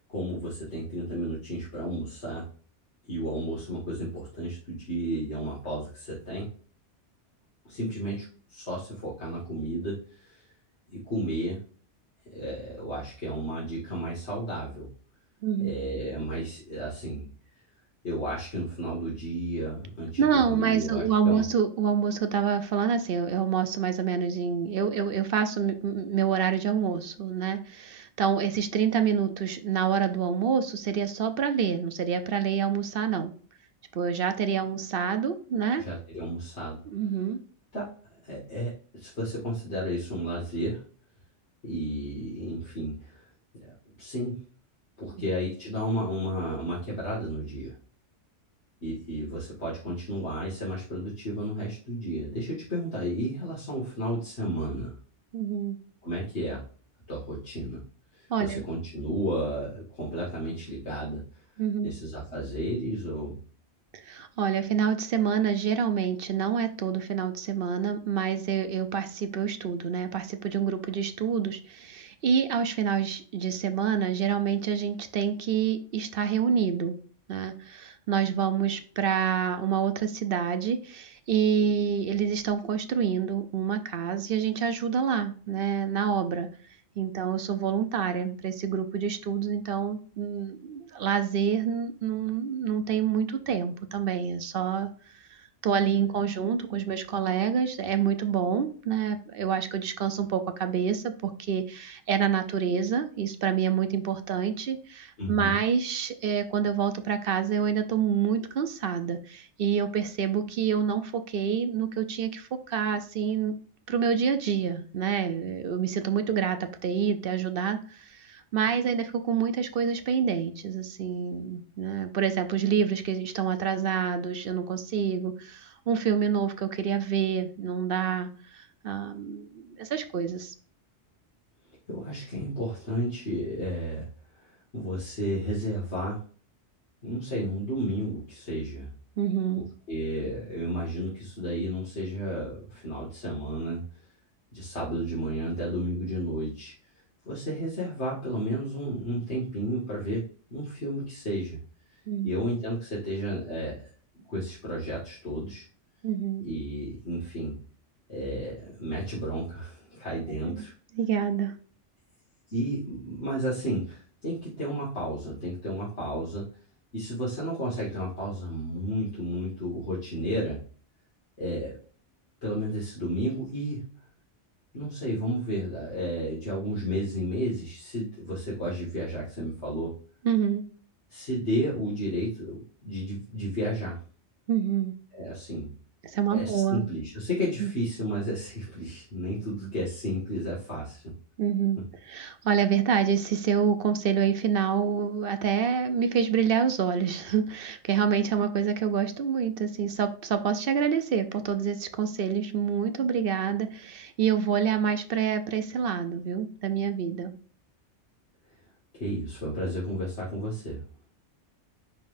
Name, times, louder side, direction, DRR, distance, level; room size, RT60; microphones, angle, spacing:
voice 1, 0.1-2.5 3.0-6.5 7.6-10.5 10.9-11.6 12.3-14.9 15.6-17.3 18.0-21.4 35.8-36.8 37.7-40.9 41.6-43.3 43.5-44.4 45.0-47.7 48.8-54.9 56.0-56.6 57.1-57.8 58.1-61.2 61.8-63.4 105.2-105.6 131.9-134.1 134.4-136.2 137.0-138.9 139.9-143.8 144.5-146.7 147.3-150.2 150.5-151.6 151.9-153.9 154.3-155.6 156.4-157.6 158.1-160.7 162.5-166.4 166.9-170.6 171.4-171.8 172.4-174.0 174.7-179.9 181.1-184.0 185.1-185.7 186.3-191.0 209.0-210.8, right 1 dB, 65° left, -7 dB, 2.3 m, -32 dB
voice 2, 15.4-15.7 20.2-33.3 33.9-35.8 36.9-37.4 45.1-45.2 55.3-55.8 58.3-58.6 61.6-61.9 64.1-77.0 77.3-86.5 87.0-94.9 95.6-113.5 113.9-130.5 139.2-139.6 152.1-152.3 156.0-156.4 160.4-160.6 161.0-161.5 180.2-180.6 184.5-184.9 186.0-186.9 187.6-187.7 189.5-189.7 191.4-191.8 192.1-207.3, right 7 dB, 60° right, 9 dB, 0.8 m, -27 dB
10.0 x 3.6 x 2.6 m, 0.42 s
omnidirectional pair, 1.2 m